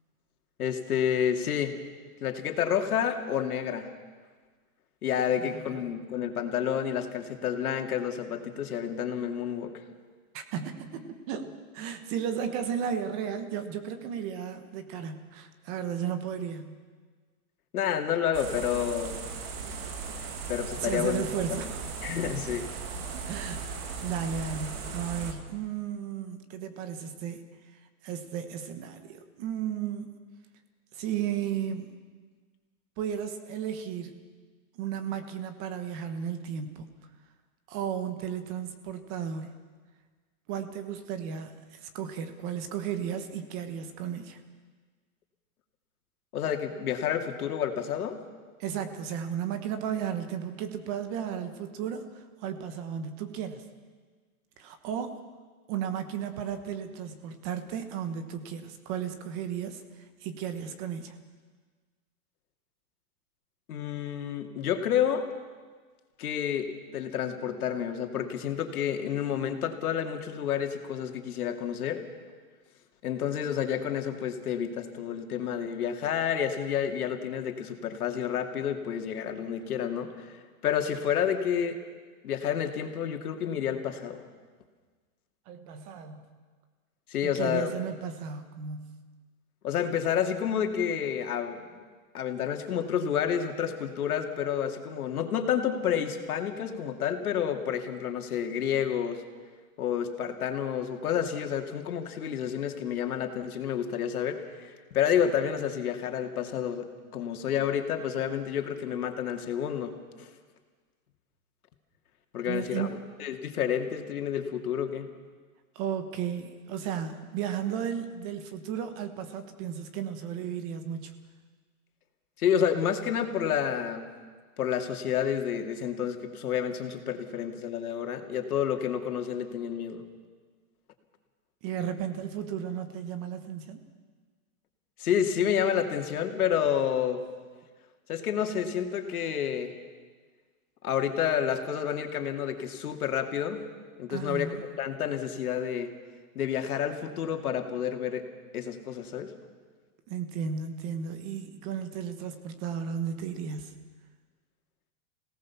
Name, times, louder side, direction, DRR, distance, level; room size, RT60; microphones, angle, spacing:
voice 1, 0.6-1.7 2.2-3.9 5.0-9.8 17.7-19.2 20.5-21.3 21.6-21.7 22.0-22.7 46.3-48.2 63.7-65.3 66.2-72.0 73.0-80.4 80.6-81.8 82.2-84.2 87.1-87.7 89.6-91.6 92.1-99.2 99.8-110.3 112.3-112.9 113.2-115.1 122.4-124.1 124.6-130.0 135.0-137.2 138.1-139.7 140.8-143.6 144.0-144.5 144.8-145.9 146.3-148.2 148.5-149.3, left 9 dB, 80° left, 4 dB, 2.5 m, -29 dB
voice 2, 5.2-5.6 10.3-16.8 20.8-21.8 23.3-27.5 28.0-30.1 30.9-32.0 33.0-34.2 34.7-36.9 37.7-39.6 40.5-44.4 48.6-53.6 54.6-55.2 55.7-61.2 85.5-86.2 87.3-89.0 112.4-113.0 115.7-121.2 131.6-133.8 144.1-144.6 150.1-153.7, right 8 dB, 25° right, 9 dB, 1.2 m, -34 dB
sound 1, 18.3-25.3, right 5 dB, 45° right, 2.2 m, -37 dB
25.5 x 17.5 x 7.1 m, 1.5 s
supercardioid pair, 175°, 44 cm